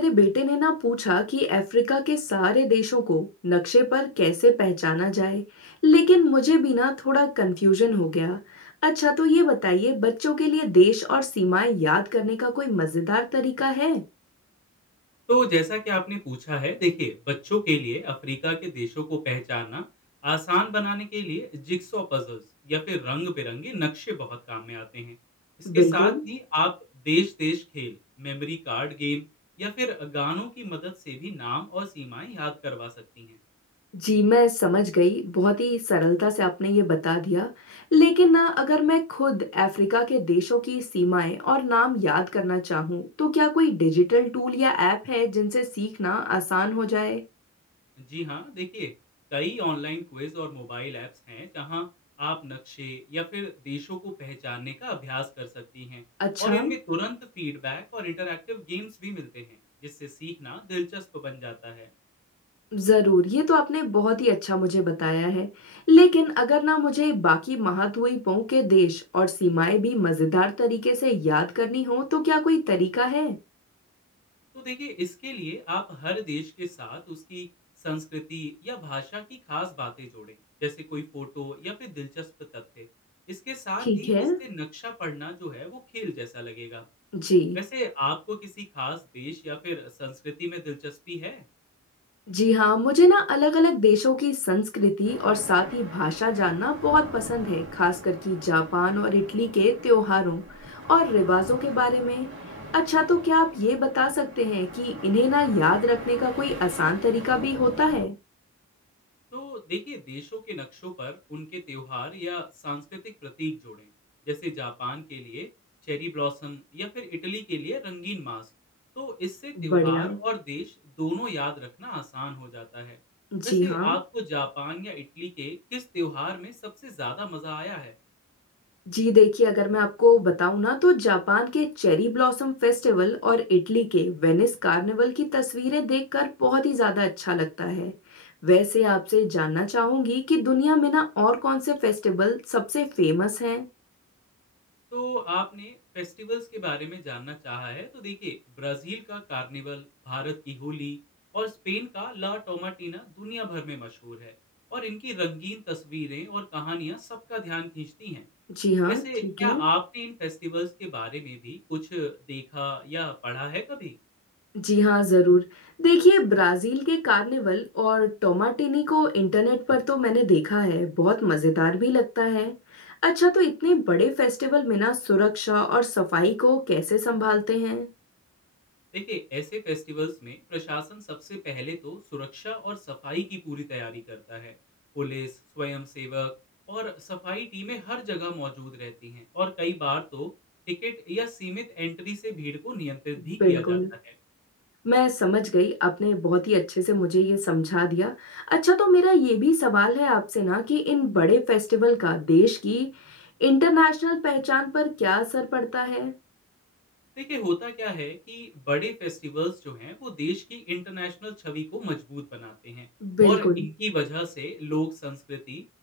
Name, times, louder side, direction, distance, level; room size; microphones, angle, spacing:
voice 1, 0.0-14.0 25.6-26.2 33.9-47.2 56.2-56.7 62.7-73.4 83.9-84.4 87.1-87.6 92.3-102.3 102.7-108.1 119.6-120.2 123.3-124.0 128.9-143.7 158.5-159.0 159.4-159.6 164.5-165.4 165.8-177.9 193.4-193.9 194.8-206.1 213.0-213.6, left 2 dB, 75° left, 0.6 m, -22 dB
voice 2, 15.3-19.8 20.2-25.1 25.6-26.7 27.0-29.2 29.6-32.9 33.2-33.4 48.0-48.9 49.3-51.9 52.2-55.5 55.7-56.0 56.4-59.6 59.8-61.9 74.5-77.5 77.8-80.3 80.6-82.2 82.5-82.8 83.3-86.8 87.5-91.4 109.3-113.9 114.3-115.5 115.9-118.4 119.0-123.0 123.4-126.5 126.8-127.9 144.9-151.0 151.3-154.3 154.7-158.2 158.9-163.9 178.9-182.8 183.0-184.5 184.9-186.3 186.7-190.3 190.7-193.8 194.0-194.1 207.2-212.9 213.2-215.6, left 1 dB, 40° left, 1.2 m, -32 dB
sound 1, 95.0-108.0, right 1 dB, 55° right, 2.2 m, -39 dB
3.6 x 3.3 x 2.8 m
head